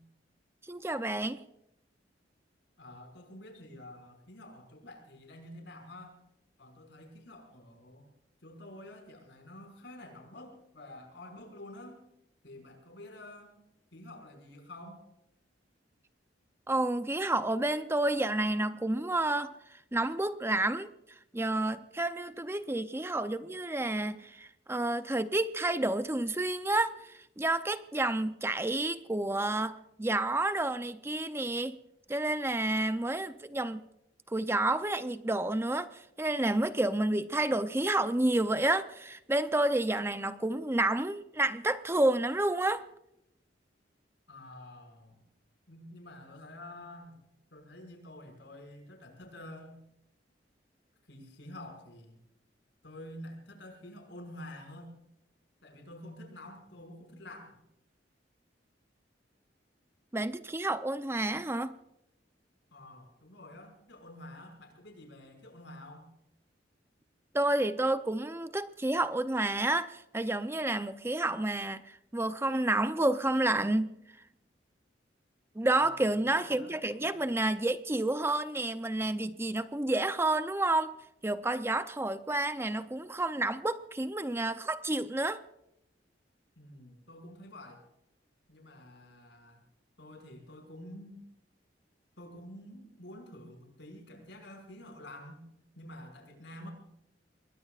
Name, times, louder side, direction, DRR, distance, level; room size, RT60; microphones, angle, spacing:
voice 1, 0.7-1.4 16.7-20.9 21.3-31.8 32.1-33.8 34.3-42.8 60.1-61.7 67.3-74.0 75.6-81.0 81.2-85.4, right 2 dB, 15° right, 11 dB, 0.6 m, -30 dB
voice 2, 2.8-6.2 6.6-8.1 8.4-12.0 12.4-13.6 13.9-15.0 44.3-45.2 45.7-47.2 47.5-49.8 51.1-52.2 52.8-54.9 55.6-57.6 62.7-66.1 75.8-77.2 86.6-87.8 88.5-89.6 90.0-91.3 92.2-95.5 95.7-96.7, left 1 dB, 70° left, 4 dB, 5.9 m, -49 dB
25.5 x 22.0 x 2.5 m, 0.82 s
head